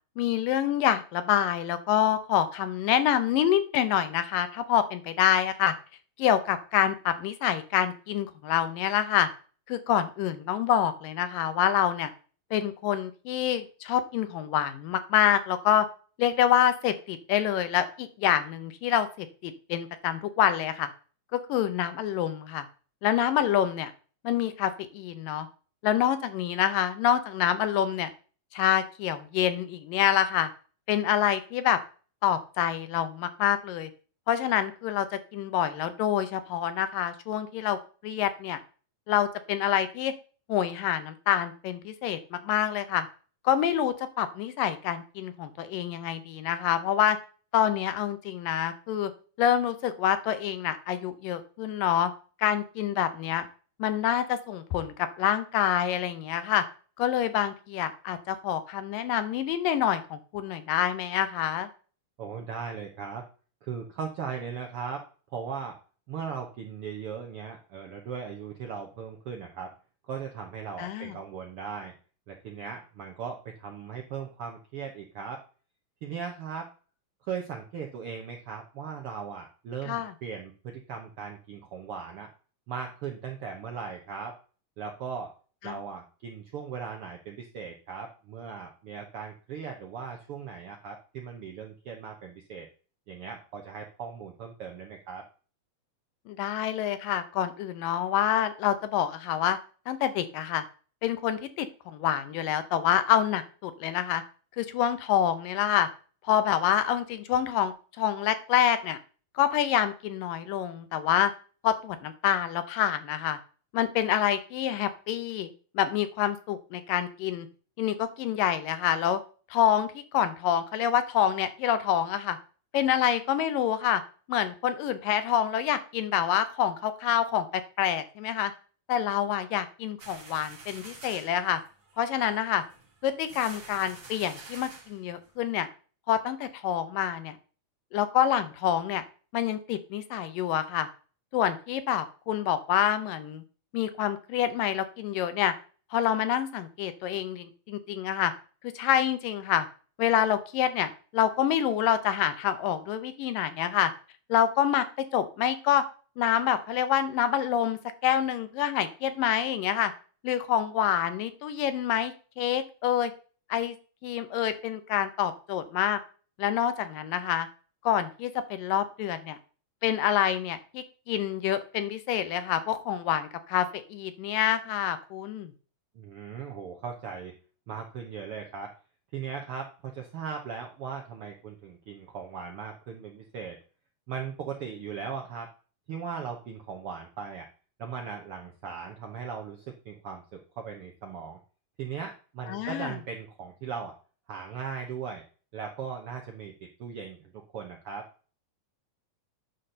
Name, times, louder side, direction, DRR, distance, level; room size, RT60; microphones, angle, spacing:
voice 1, 0.2-5.7 6.2-9.3 9.7-12.1 12.5-15.9 16.2-20.9 21.3-22.7 23.0-23.9 24.2-25.5 25.8-28.1 28.5-30.5 30.9-31.8 32.2-33.9 34.3-37.8 38.0-38.6 39.1-40.1 40.5-43.1 43.5-47.2 47.5-49.1 49.4-52.1 52.4-53.4 53.8-56.6 57.0-61.7 70.8-71.2 79.9-80.1 85.7-85.8 96.3-99.6 99.9-100.6 101.0-104.2 104.6-105.9 106.3-109.0 109.4-111.3 111.6-113.4 113.7-117.5 117.8-119.2 119.5-122.4 122.7-124.0 124.3-128.5 128.9-131.6 132.0-132.6 133.0-135.7 136.1-137.4 137.9-139.0 139.3-140.9 141.3-143.4 143.7-145.5 145.9-148.3 148.8-149.7 150.0-153.9 154.3-154.9 155.1-155.9 156.2-159.9 160.2-163.1 163.5-163.8 164.0-166.0 166.4-167.5 167.8-169.4 169.8-175.5 192.5-193.0, left 11 dB, 80° left, 11 dB, 2.5 m, -27 dB
voice 2, 62.2-63.2 63.6-65.0 65.3-65.8 66.1-69.7 70.1-71.9 72.3-75.4 76.0-76.7 77.3-82.3 82.7-84.4 84.8-85.3 85.6-92.7 93.1-95.2 175.9-177.3 177.7-178.7 179.1-183.6 184.1-185.5 185.9-187.5 187.8-191.4 191.8-193.9 194.3-195.2 195.5-198.1, right 6 dB, 75° right, 3 dB, 1.3 m, -38 dB
sound 1, 130.0-135.5, right 3 dB, 30° right, 1.9 m, -48 dB
9.6 x 4.3 x 6.5 m, 0.38 s
omnidirectional pair, 3.9 m